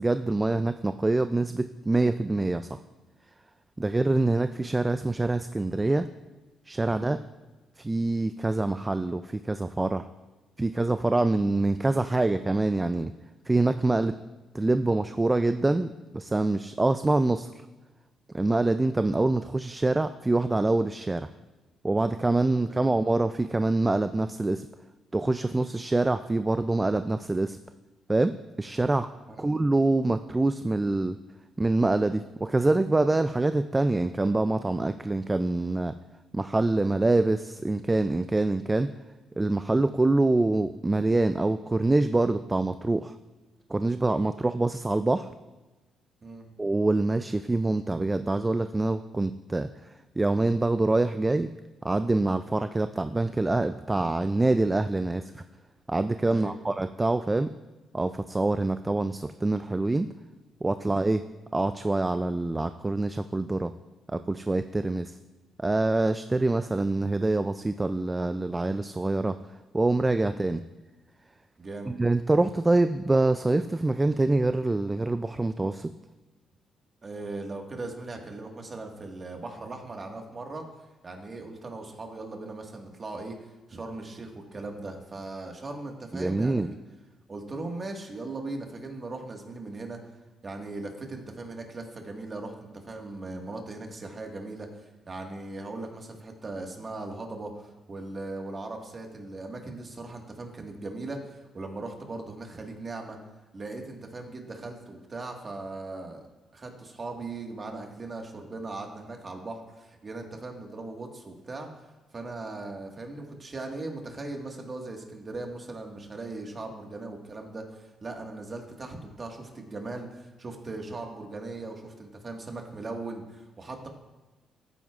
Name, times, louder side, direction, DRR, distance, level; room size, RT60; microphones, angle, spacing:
voice 1, 0.0-2.8 3.8-6.1 6.7-7.2 7.8-10.1 10.6-13.1 13.5-14.1 14.5-17.5 18.3-21.3 21.8-24.7 25.1-27.6 28.1-28.3 28.6-29.1 29.4-31.2 31.6-35.9 36.3-38.9 39.4-43.1 43.7-45.3 46.6-51.5 51.8-55.4 55.9-57.5 57.9-60.1 60.6-61.2 61.5-63.7 64.1-65.2 65.6-69.4 69.7-70.6 71.9-75.9 86.1-86.7, right 2 dB, 15° right, 10 dB, 0.3 m, -25 dB
voice 2, 71.6-71.9 77.0-80.6 81.0-86.8 87.3-90.0 90.4-92.5 92.8-103.2 103.5-106.2 106.5-111.7 112.1-123.9, right 2 dB, 35° right, 2 dB, 1.7 m, -39 dB
14.5 x 9.4 x 2.5 m, 1.1 s
cardioid pair, 90°, 0 cm